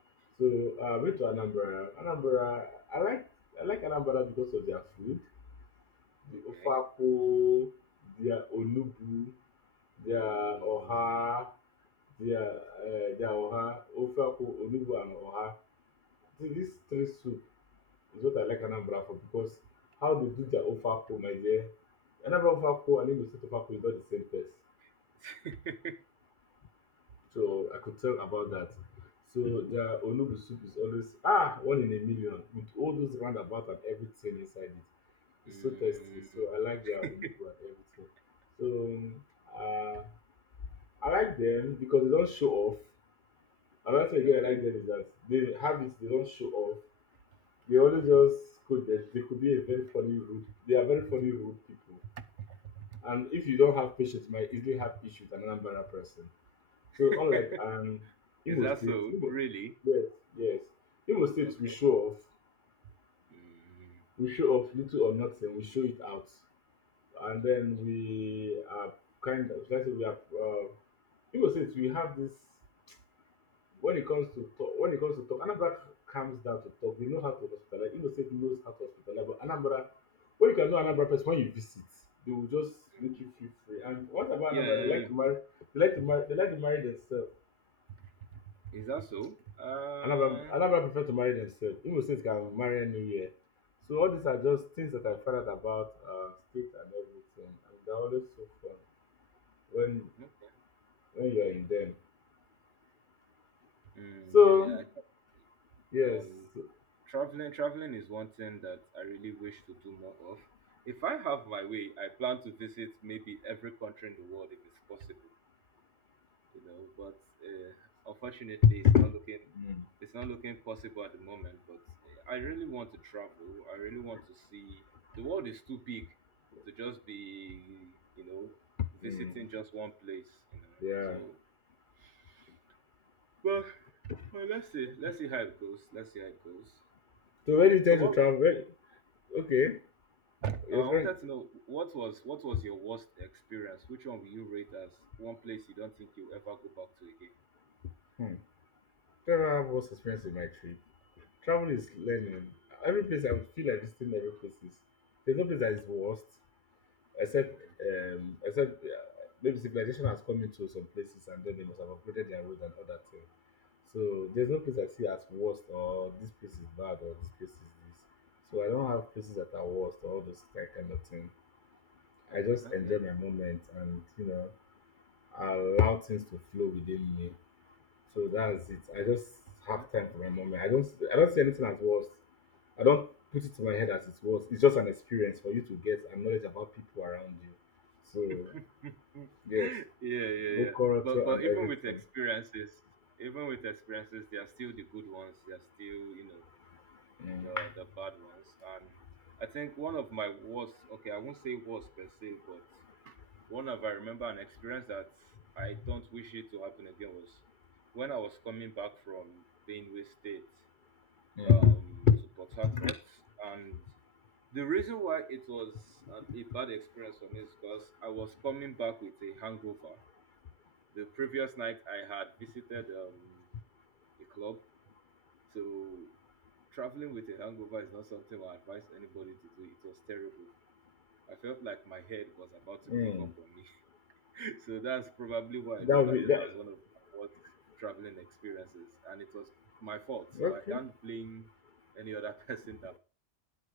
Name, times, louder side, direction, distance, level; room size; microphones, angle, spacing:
voice 1, 0.4-3.2 3.6-5.2 6.3-7.7 8.1-9.3 10.0-11.5 12.2-15.5 16.4-17.4 18.1-19.5 20.0-21.7 22.2-24.5 27.4-28.7 29.3-34.8 35.6-37.2 38.0-38.1 38.6-39.2 39.5-40.1 41.0-42.8 43.9-46.8 47.7-48.4 48.7-51.6 51.9-52.0 53.0-56.3 57.0-58.0 58.5-59.3 59.8-60.1 60.3-60.6 61.1-62.2 64.2-66.2 67.1-68.9 69.2-70.7 71.3-72.3 73.8-79.9 80.4-81.6 82.3-82.7 83.0-85.4 85.7-87.3 90.0-93.3 93.9-97.0 97.4-97.6 97.9-98.2 98.6-98.8 99.7-100.1 101.2-101.9 104.3-104.9 105.9-106.3 106.6-106.7 118.6-119.1 119.6-119.9 129.0-129.5 130.8-131.2 134.1-134.2 137.5-138.6 139.3-139.8 140.7-141.1 148.2-148.4 149.3-150.8 151.4-152.5 152.8-154.7 155.3-156.2 157.1-157.5 157.8-163.0 163.9-167.1 167.4-167.5 168.5-171.3 172.3-174.5 175.3-177.3 178.2-179.2 179.7-182.1 182.8-183.1 183.3-187.5 188.1-188.5 189.5-189.7 190.5-192.0 197.2-197.7 211.4-211.8 212.1-212.2 212.6-212.9 232.9-233.3 235.8-236.5 240.3-240.8, left 6 dB, 50° left, 0.8 m, -30 dB
voice 2, 6.3-6.7 10.1-11.3 24.8-24.9 25.2-26.0 35.5-36.5 36.8-37.3 44.2-44.6 52.2-53.0 56.9-57.4 58.5-59.7 61.4-61.8 63.3-64.0 82.9-83.0 84.5-85.1 88.3-88.4 88.7-90.5 100.2-100.5 103.9-104.8 106.0-106.5 107.1-110.4 110.9-114.6 114.9-115.1 116.5-117.8 118.0-119.4 120.1-124.8 125.1-126.1 126.7-128.5 129.0-130.8 131.1-131.3 132.0-132.5 133.4-136.7 137.9-138.2 140.4-144.9 145.2-147.3 154.3-154.4 157.3-157.4 172.6-173.0 179.8-179.9 188.3-192.7 193.2-196.4 197.4-199.0 199.4-202.6 203.0-203.1 203.5-205.1 205.6-207.4 207.9-210.4 211.5-211.8 212.6-212.9 213.4-213.8 214.5-220.0 220.9-223.5 224.3-224.6 225.5-226.1 226.7-230.5 231.3-233.8 234.3-236.8 237.1-237.3 237.8-239.5 239.8-241.5 241.9-243.0, right 6 dB, 80° right, 1.4 m, -40 dB
10.0 x 8.3 x 4.9 m
omnidirectional pair, 1.2 m